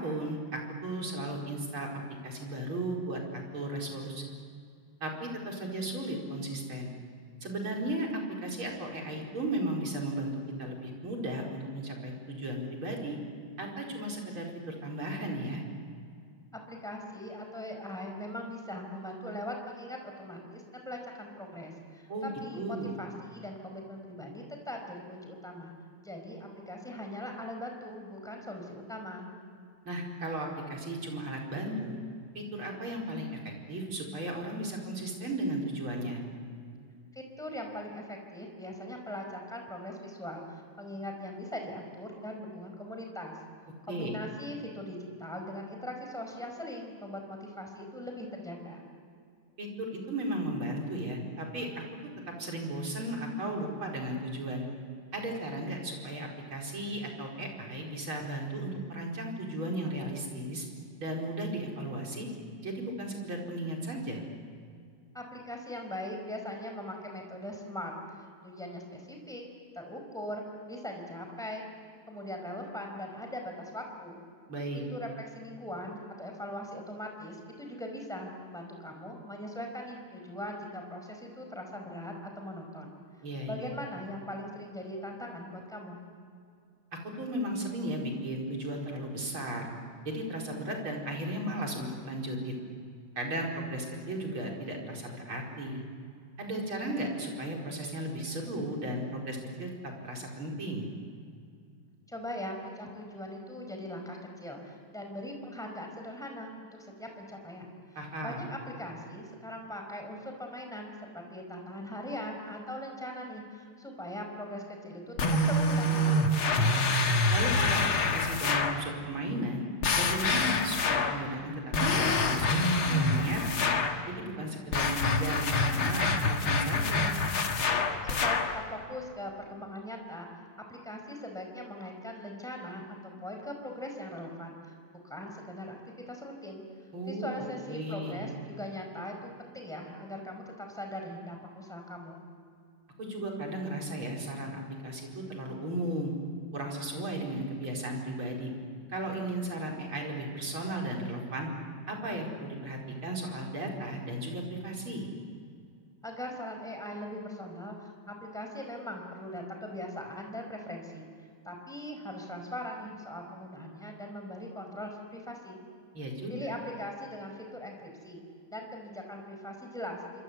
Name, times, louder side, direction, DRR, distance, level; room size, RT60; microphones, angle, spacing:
voice 1, 0.0-1.9 2.2-4.3 5.0-6.9 7.4-13.2 13.6-15.6 22.1-22.9 29.9-32.0 32.4-36.2 43.9-44.2 49.6-51.8 52.3-54.7 55.1-60.7 61.0-62.3 62.6-64.2 74.5-74.9 83.2-83.6 86.9-89.7 90.1-92.6 93.2-95.8 96.4-100.9 108.0-108.5 117.3-119.6 119.9-122.5 122.8-123.7 124.1-127.1 136.9-138.3 143.0-146.1 146.5-148.5 148.9-151.5 151.9-155.1 165.9-166.3, right 1 dB, 80° right, 0 dB, 5.6 m, -35 dB
voice 2, 16.5-25.7 26.0-29.3 37.1-43.4 43.8-48.8 65.1-69.4 69.7-71.6 72.1-74.2 74.7-82.9 83.5-86.0 102.1-106.5 106.8-116.6 128.0-130.4 130.7-135.8 136.1-142.2 156.0-165.6 166.3-168.2 168.5-170.2, left 1 dB, ahead, 2 dB, 4.8 m, -41 dB
sound 1, 115.2-118.8 119.8-121.2 121.7-124.0 124.7-128.6, left 2 dB, 85° left, 2.6 m, -26 dB
27.0 x 25.5 x 8.2 m, 2.3 s
omnidirectional pair, 2.3 m